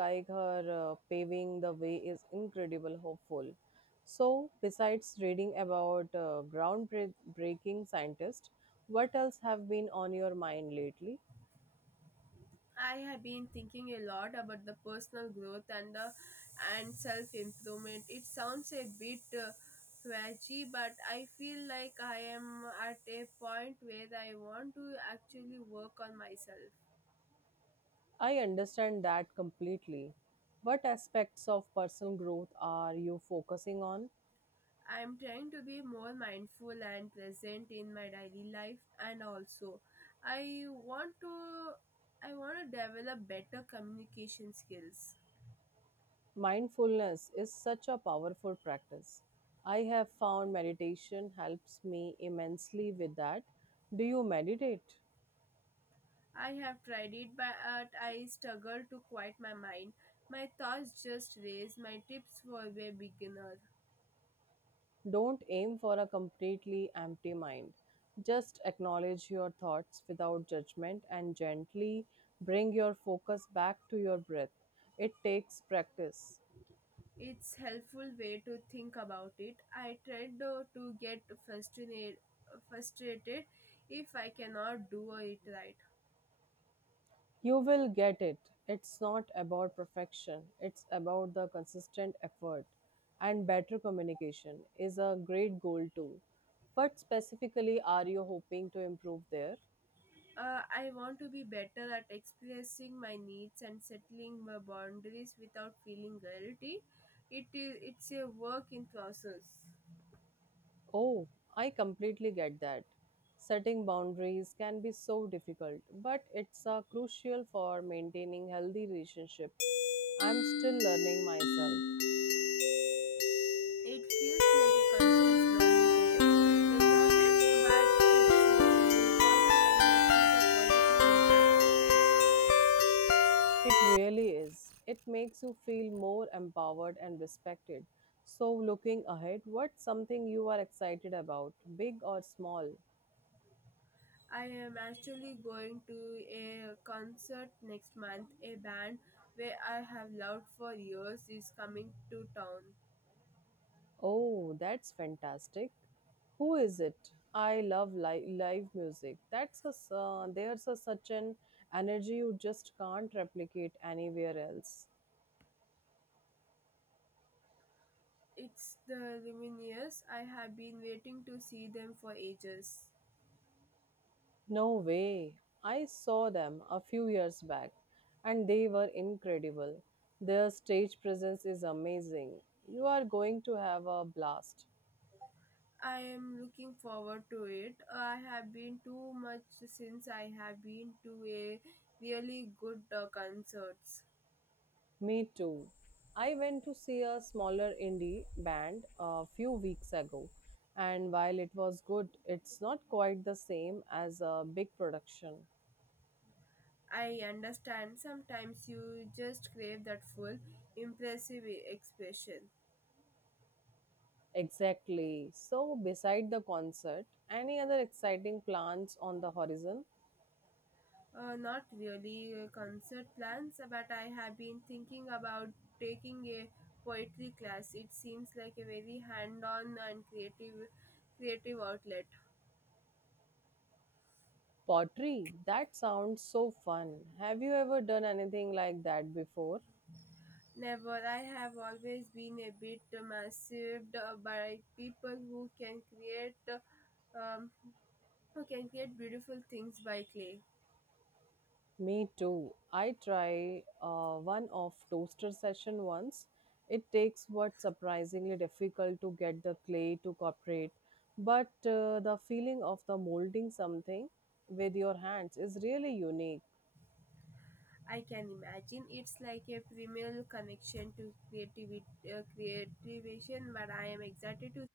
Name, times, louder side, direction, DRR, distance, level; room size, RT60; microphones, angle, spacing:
voice 1, 0.0-3.5 4.1-8.3 8.9-11.2 28.2-30.1 30.6-34.1 46.4-49.0 49.6-51.6 51.8-53.4 53.9-54.8 65.0-67.7 68.3-69.8 70.1-72.0 72.4-74.5 75.0-76.3 87.4-88.4 88.7-92.6 93.2-96.2 96.8-99.6 110.9-111.3 111.6-112.8 113.5-119.5 120.2-121.8 133.6-134.6 134.9-137.9 138.3-142.8 154.0-155.7 156.4-156.9 157.3-161.4 161.7-164.7 174.5-175.4 175.6-177.7 178.2-179.8 180.2-182.4 182.7-184.4 195.0-195.7 196.2-200.3 200.8-205.4 214.3-219.8 234.7-239.6 251.8-256.2 256.7-260.7 261.2-264.1 264.5-266.4, right 4 dB, 25° right, 0.5 m, -37 dB
voice 2, 12.7-26.7 34.8-41.8 42.2-44.9 45.4-45.5 56.3-63.6 77.2-82.2 82.5-85.9 100.1-110.2 123.8-132.2 144.0-152.7 153.7-153.9 160.2-160.3 168.4-172.8 185.2-185.3 185.8-194.0 206.9-212.5 219.2-219.4 220.9-225.5 225.8-232.2 239.9-246.8 247.1-247.7 248.3-250.4 267.1-274.7, right 1 dB, 10° right, 3.8 m, -46 dB
sound 1, 119.6-134.0, left 8 dB, 90° left, 0.4 m, -26 dB
sound 2, 127.5-133.0 133.2-136.3, right 7 dB, 70° right, 8.0 m, -64 dB
sound 3, 195.6-200.6, equal, 40° left, 4.8 m, -54 dB
open air
head